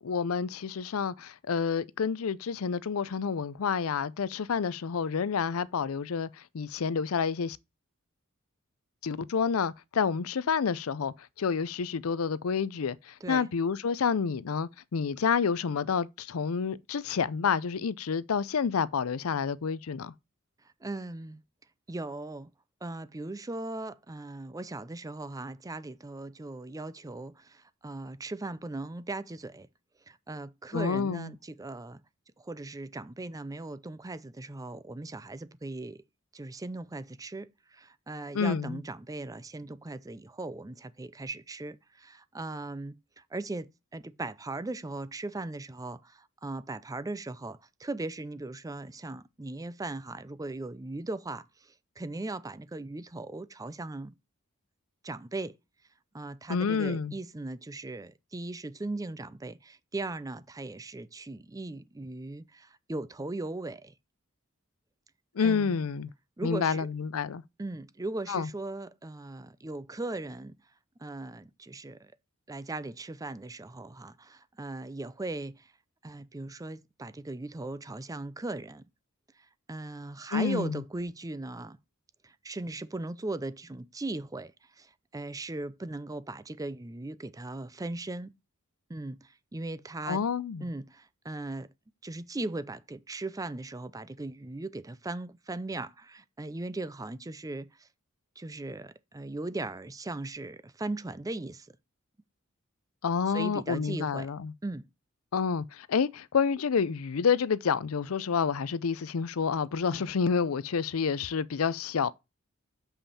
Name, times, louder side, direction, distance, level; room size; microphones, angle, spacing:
voice 1, 0.0-6.3 6.5-7.6 9.0-20.1 30.7-31.3 38.3-38.8 56.5-57.2 65.4-66.1 66.4-67.4 68.3-68.5 80.3-80.8 90.1-90.7 103.0-104.5 105.3-112.1, left 6 dB, 90° left, 0.5 m, -29 dB
voice 2, 20.8-21.4 21.9-22.5 22.8-29.7 30.1-32.0 32.4-36.0 36.3-51.4 52.0-54.1 55.0-55.5 56.1-63.9 65.4-65.8 66.4-66.9 67.6-70.5 71.0-72.1 72.5-75.7 76.0-78.8 79.7-81.8 82.2-84.5 84.8-84.9 85.1-88.3 88.9-90.2 90.6-91.7 92.0-97.7 98.4-101.7 103.3-104.3 104.6-104.9 109.9-110.1, right 2 dB, 15° right, 0.5 m, -38 dB
7.2 x 5.6 x 4.1 m
head